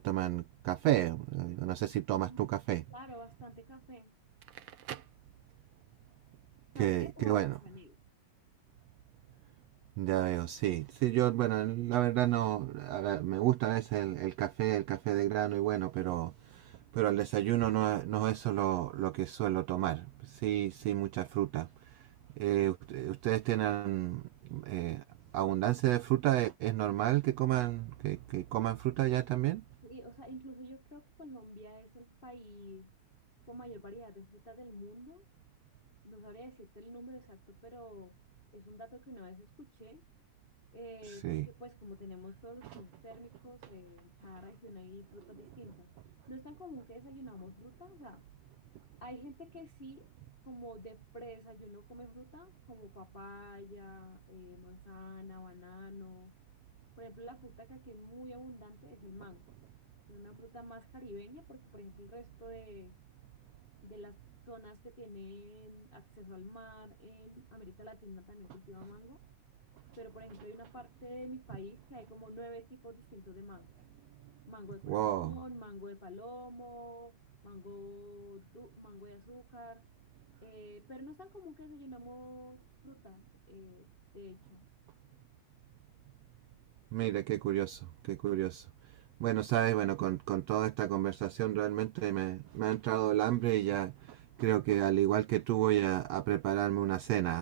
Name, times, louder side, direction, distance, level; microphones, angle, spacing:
voice 1, 0.0-2.8 6.7-7.5 10.0-22.0 22.4-24.2 24.5-25.0 25.3-29.6 41.2-41.5 42.7-42.8 74.9-75.4 86.9-88.7 89.2-97.4, right 14 dB, 80° right, 1.5 m, -31 dB
voice 2, 2.9-4.1 6.7-8.0 29.8-32.9 33.5-35.2 36.0-38.2 38.5-40.0 40.7-45.9 46.3-48.2 49.0-50.1 50.5-56.3 57.0-59.4 60.1-63.0 63.8-64.2 64.5-69.2 69.9-73.7 74.5-77.2 77.4-79.9 80.4-83.9 84.1-84.7, equal, 65° left, 0.5 m, -49 dB
Crackle, 4.2-5.9, right 11 dB, 60° right, 1.8 m, -47 dB
omnidirectional pair, 3.6 m